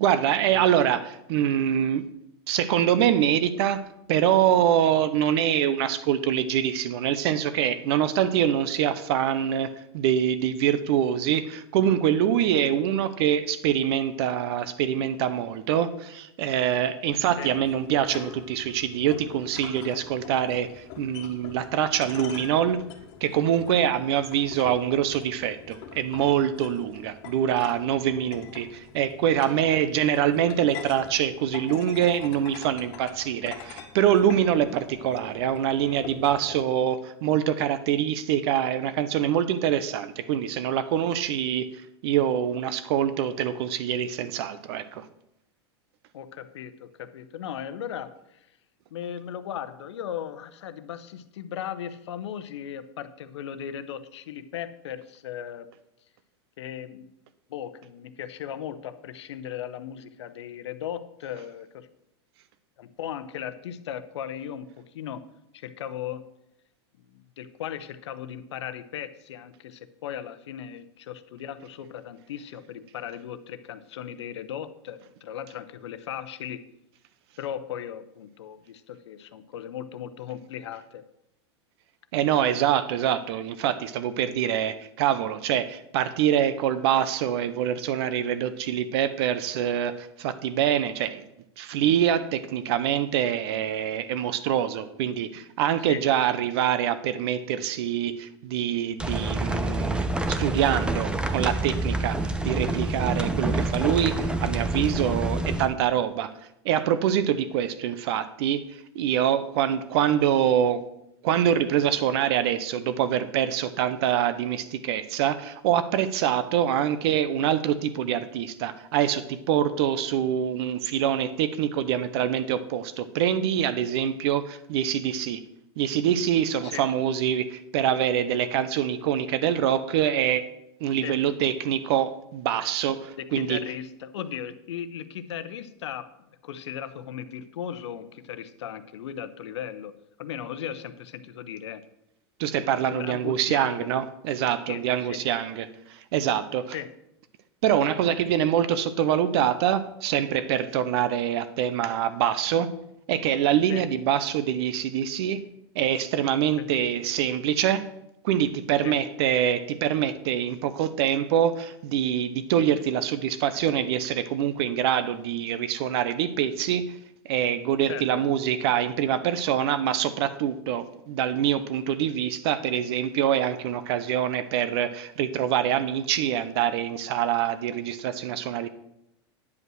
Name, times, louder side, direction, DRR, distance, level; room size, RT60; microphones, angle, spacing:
voice 1, 0.0-2.0 2.5-3.8 4.1-22.8 23.2-45.1 82.1-91.3 91.6-106.3 106.6-110.8 111.2-125.4 125.8-130.5 130.8-133.6 142.4-146.7 147.6-152.7 153.1-155.4 155.7-157.9 158.2-167.0 167.2-178.7, right 10 dB, 65° right, 13 dB, 0.7 m, -25 dB
sound 1, 17.1-36.6, left 8 dB, 55° left, 1.5 m, -44 dB
voice 2, 46.1-48.4 48.9-55.7 56.6-57.1 57.5-61.9 62.8-65.2 65.5-66.3 67.1-76.6 77.4-81.0 95.9-96.0 126.6-126.9 130.9-131.2 133.2-136.1 136.4-141.8 142.9-143.9 144.7-145.2 146.7-146.9 153.7-153.8 156.6-156.7 158.8-159.0 167.8-168.0, left 9 dB, 75° left, 12 dB, 0.8 m, -37 dB
sound 2, 99.0-105.7, right 2 dB, 5° right, 0.8 m, -27 dB
9.5 x 5.4 x 6.2 m, 0.83 s
hypercardioid pair, 105°, 15 cm